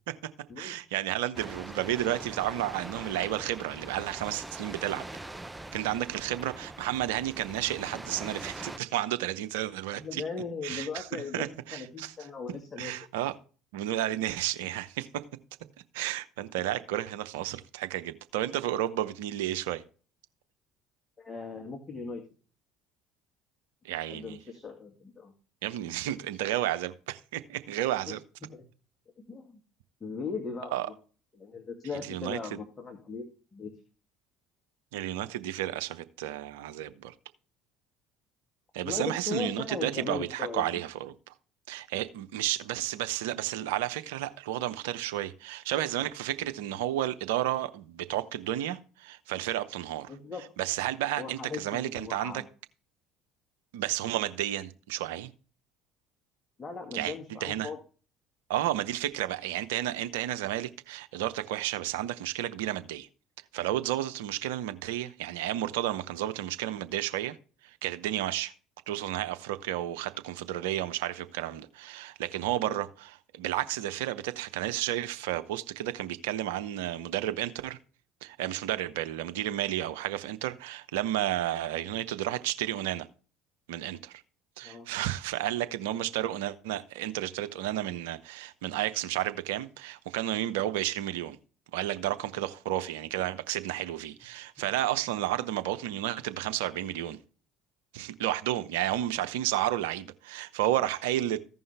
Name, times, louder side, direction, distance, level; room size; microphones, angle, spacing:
voice 1, 0.6-5.0 5.7-10.2 10.6-11.1 11.3-12.1 12.8-13.3 13.7-15.2 15.9-19.8 23.8-24.4 25.6-28.2 30.7-30.9 32.1-32.6 34.9-37.1 38.7-41.3 41.7-50.1 50.6-52.4 53.7-55.3 56.9-57.1 57.4-57.7 58.5-63.1 63.5-67.4 67.6-68.5 68.9-77.8 78.2-83.1 83.7-84.2 84.6-91.4 91.7-97.2 97.9-101.4, right 13 dB, 75° right, 0.6 m, -32 dB
sea-waves, 1.3-8.8, right 2 dB, 10° right, 0.6 m, -43 dB
voice 2, 10.0-11.4 11.7-13.0 21.2-22.2 24.1-25.3 28.1-28.2 28.5-28.7 29.3-29.6 30.0-30.8 31.4-33.3 33.5-33.7 38.8-40.8 50.1-50.5 51.2-52.5 56.6-57.8 72.6-72.8 84.6-84.9 94.6-94.7, left 5 dB, 25° left, 1.9 m, -38 dB
15.0 x 5.4 x 3.3 m
hypercardioid pair, 60°, 0 cm